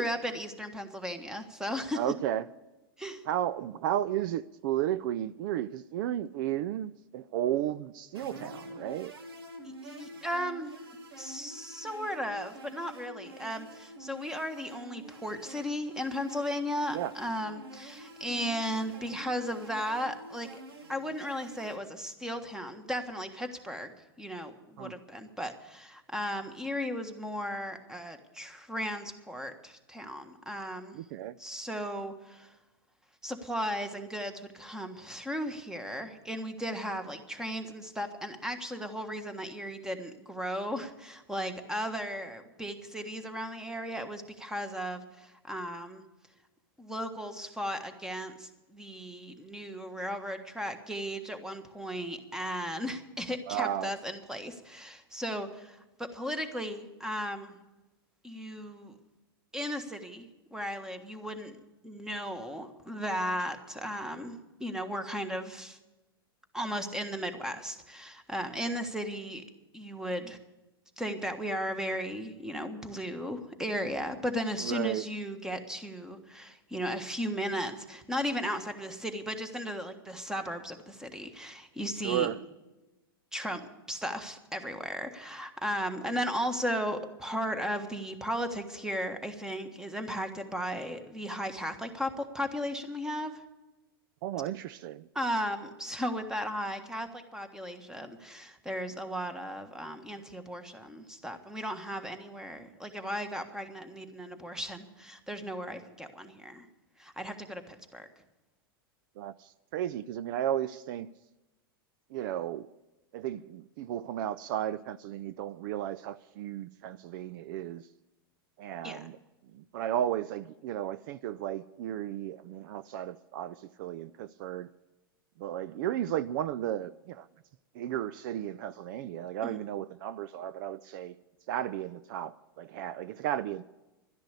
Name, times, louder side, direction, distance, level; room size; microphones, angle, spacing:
voice 1, 0.0-2.0 3.0-3.2 9.6-10.7 11.2-20.6 20.9-31.0 31.4-32.6 33.2-46.0 46.8-57.6 58.2-58.9 59.5-65.8 66.5-69.4 69.7-70.4 71.0-82.3 83.3-83.6 83.9-93.4 95.1-106.7 107.0-108.1 118.8-119.1 129.4-129.6, equal, 5° right, 1.4 m, -36 dB
voice 2, 1.9-2.5 3.3-9.1 16.9-17.1 24.8-24.9 30.9-31.3 53.5-53.9 74.6-75.0 82.0-82.4 94.2-95.1 109.2-111.1 112.1-112.7 113.1-117.9 118.6-119.2 119.5-124.7 125.4-127.3 127.7-131.1 131.5-133.6, right 12 dB, 60° right, 0.4 m, -34 dB
sound 1, 8.1-21.8, right 1 dB, 90° right, 2.0 m, -47 dB
12.5 x 10.5 x 8.2 m
hypercardioid pair, 115°, 12 cm